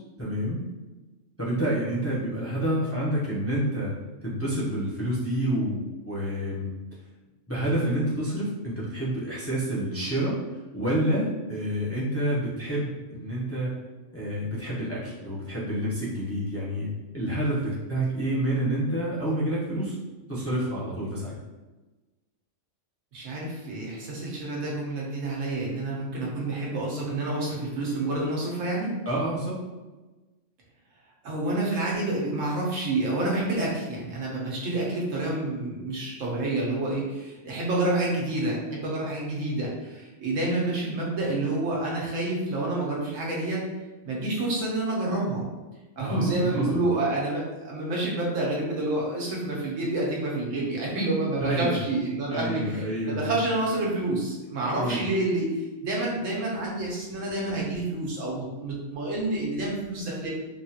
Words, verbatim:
تمام. طب أنت يعني أنت بيبقى الهدف عندك إن أنت تتبسط بالفلوس دي و وآمم، بهدف إن أنت تصرف، أنت بتحب إحساس الشرا والّا آآ، أنت بتحب إن أنت آآ، بتحب الأكل وبتحب اللبس الجديد، يعني الهدف بتاعك إيه من إن أنت أول ما ييجي لك فلوس تصرفها على طول في ساعتها؟ مش عارف إحساس الشرا ده جملة جديدة عليّا، إن أنا ممكن أكون باحب قصدك إن أنا باصرف الفلوس لمجرد إن أنا أصرفها يعني؟ آه، آه، بالضبط. هو أنا في العادي ب ما أعرفش، هو أنا باحب الأكل، يعني أنا ب باشتري أكل بطريقة م مش طبيعية، اللي هو إيه، أحب أجرّب حاجات كتيرة، أحب أجرّب حاجات جديدة، آآ دايمًا ماشي بمبدأ اللي هو أنا خايف لو أنا ما جرّبتش الحاجة ديّة، ما تجيش فرصة إن أنا أجرّبها، أو آه، زي ما فاهم قصدك. بيقولوا أ أنا م م ماشي بمبدأ غريب كده، اللي هو اصرف ما في الجيب يأتيك ما في الغيب، يعني اللي هو ما ما باخافش أيوه، إن أنا أرمي أيوه، ما أيوه. باخافش إن أنا أصرف فلوس، ما أعرفش إمم. ليه ال دايمًا دايمًا عندي إحساس إن أنا دايمًا هييجي لي فلوس، أو مت مطمئن إن دايمًا في فلوس داخلة لي.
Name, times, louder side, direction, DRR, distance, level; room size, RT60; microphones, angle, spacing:
voice 1, 0.2-0.6 1.4-3.9 4.2-5.8 6.1-6.7 7.5-10.3 10.7-13.7 14.1-16.9 17.1-20.0 20.3-21.4 29.0-29.5 46.0-46.8 51.4-51.8 52.3-53.4 54.8-55.0, right 1 dB, 15° left, -8 dB, 0.5 m, -28 dB
voice 2, 23.1-28.9 31.2-43.6 44.0-45.4 46.0-60.3, right 2 dB, 80° right, -3 dB, 1.2 m, -28 dB
3.6 x 2.4 x 2.8 m, 1.2 s
omnidirectional pair, 1.3 m